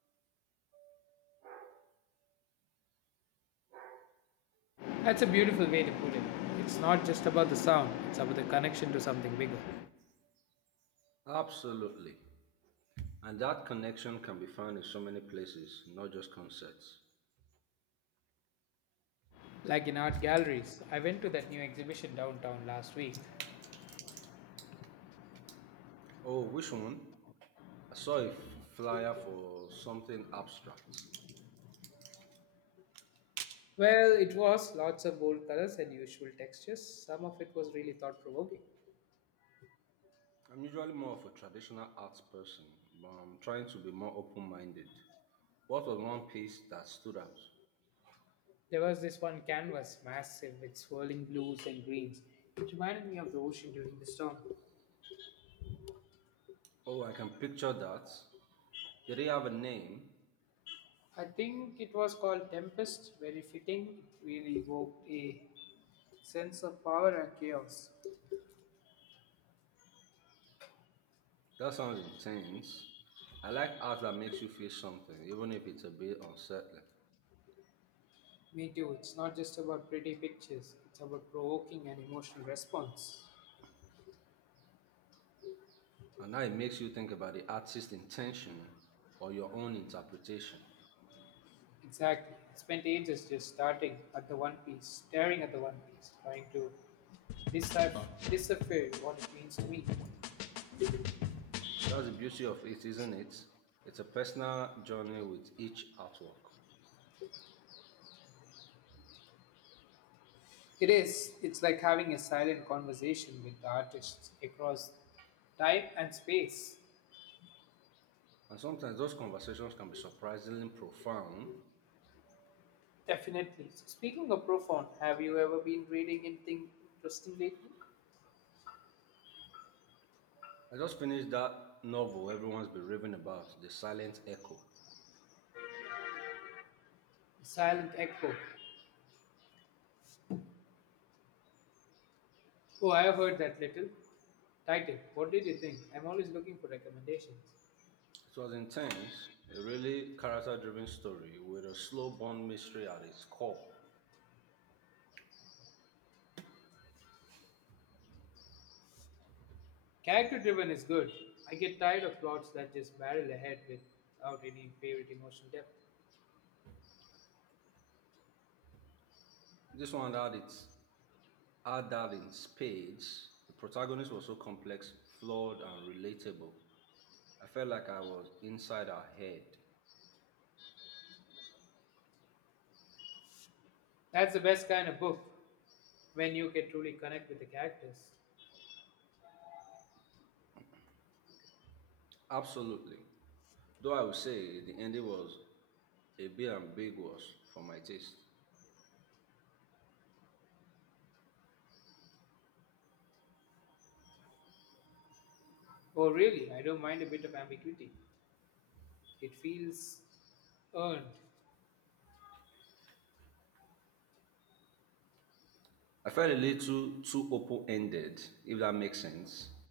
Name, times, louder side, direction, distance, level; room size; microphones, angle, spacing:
voice 1, 1.4-1.8 3.7-4.1 11.3-12.2 13.0-17.0 20.1-20.2 23.3-24.2 26.2-27.1 27.9-31.2 31.9-32.3 33.4-33.6 40.5-44.9 45.7-47.5 48.0-48.2 56.9-58.3 59.1-60.0 71.6-72.9 73.1-76.8 82.3-82.5 86.2-88.7 89.2-90.6 91.1-91.3 101.9-103.5 103.9-106.3 115.2-115.3 118.5-121.5 122.3-122.5 130.4-134.6 148.3-153.7 156.4-156.5 157.3-157.4 159.5-159.6 166.7-166.8 169.7-170.7 171.6-173.3 173.6-174.9 175.2-176.5 177.4-179.4 190.6-190.8 192.3-193.0 193.8-195.4 196.2-198.1 204.9-205.8 216.0-219.5, right 11 dB, 35° right, 0.7 m, -41 dB
voice 2, 4.8-9.9 19.4-23.4 23.9-24.8 25.5-26.3 27.6-27.8 28.9-29.1 29.7-29.8 33.8-38.5 48.7-52.1 52.6-54.6 55.0-55.3 55.6-56.0 58.7-59.2 60.7-60.8 61.2-63.9 64.2-65.7 66.3-68.4 72.8-73.6 74.3-74.4 78.5-80.6 81.0-83.2 85.4-85.6 86.2-86.3 92.0-92.2 92.7-95.8 96.2-96.7 97.4-98.0 98.3-99.9 100.8-101.0 101.6-102.0 107.3-107.5 107.7-108.2 108.6-108.7 110.8-114.2 114.4-114.9 115.6-116.7 117.1-117.3 119.9-120.0 121.5-121.6 123.1-123.7 124.0-126.7 127.0-127.6 128.7-128.8 129.3-129.6 130.4-130.5 135.6-136.6 137.5-138.8 140.3-140.4 142.8-143.9 144.7-147.2 149.2-149.3 149.6-149.8 160.0-163.8 164.2-165.6 180.6-181.1 181.3-181.5 183.0-183.1 184.1-185.2 186.2-187.9 188.7-188.8 189.4-189.8 206.0-207.9 209.4-209.9 210.7-211.1, left 18 dB, 45° left, 0.4 m, -36 dB
sound 1, 97.3-99.3 99.6-102.0, left 12 dB, 90° left, 1.0 m, -39 dB
12.0 x 7.2 x 9.5 m
cardioid pair, 175°, 30 cm